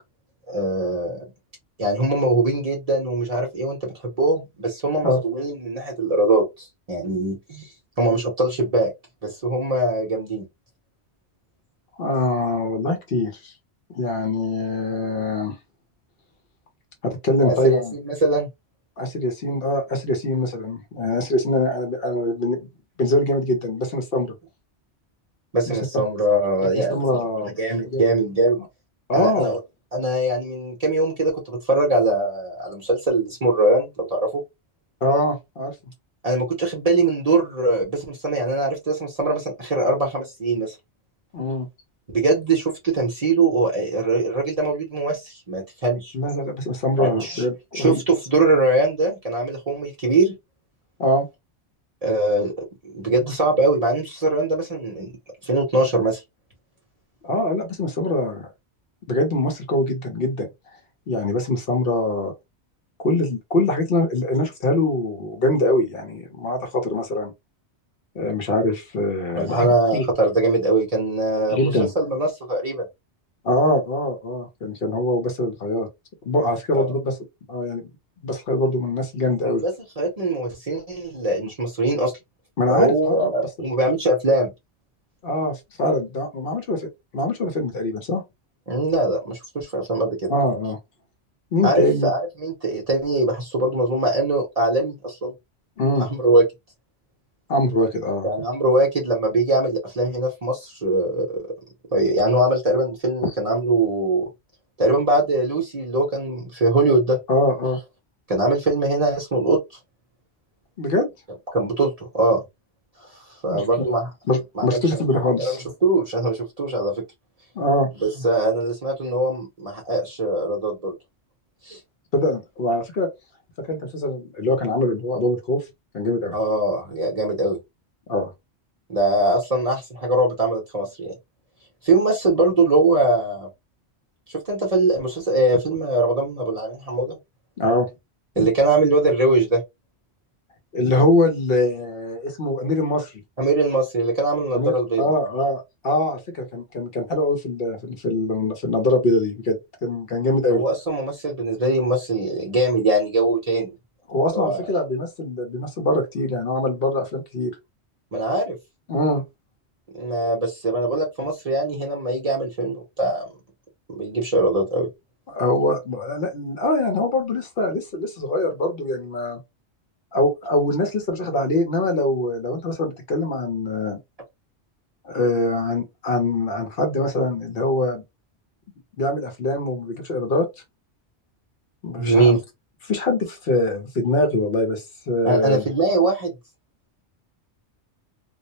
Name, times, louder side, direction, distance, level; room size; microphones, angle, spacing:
voice 1, 0.5-1.2 1.8-7.7 8.0-8.9 9.2-10.4 17.4-18.5 25.5-27.0 27.4-28.6 29.1-29.6 29.9-34.3 36.2-40.8 42.1-46.1 47.0-47.4 47.7-50.4 52.0-55.1 55.4-56.2 69.3-72.9 76.7-76.9 79.4-82.1 82.7-84.5 88.7-90.3 91.6-95.3 96.0-96.4 98.2-101.5 101.9-104.3 104.8-107.2 108.3-109.6 111.5-112.4 113.4-114.1 114.6-115.0 115.4-117.0 118.0-120.9 121.6-121.8 126.3-127.6 128.9-131.1 131.8-133.5 134.5-137.2 138.4-139.6 143.4-145.1 150.5-153.7 154.3-154.7 158.1-158.6 160.0-163.3 163.9-164.9 182.0-182.4 185.2-186.3, right 2 dB, 40° right, 0.7 m, -22 dB
voice 2, 12.0-13.5 13.9-15.6 17.0-17.9 19.0-22.7 23.0-24.3 25.7-26.0 26.8-27.5 27.9-28.0 29.1-29.5 35.0-35.7 41.3-41.7 46.1-48.0 51.0-51.3 57.2-58.5 59.1-60.5 61.1-62.3 63.0-67.3 68.2-69.7 69.9-70.0 71.5-71.9 73.4-75.9 76.2-77.2 77.5-77.8 78.2-79.6 82.6-83.3 85.2-88.2 90.3-90.8 91.5-92.1 95.8-96.1 97.5-98.3 103.2-103.3 107.3-107.8 110.8-111.1 113.5-113.9 114.3-115.6 117.6-117.9 122.1-123.1 123.6-125.6 125.9-126.4 128.1-128.3 137.6-137.9 138.4-138.5 140.7-143.1 144.5-150.6 154.1-157.5 158.9-159.2 165.3-169.4 170.1-174.0 175.0-178.0 179.0-180.5 181.8-182.4 182.9-185.6, left 1 dB, 60° left, 0.8 m, -23 dB
2.4 x 2.0 x 2.7 m
omnidirectional pair, 1.2 m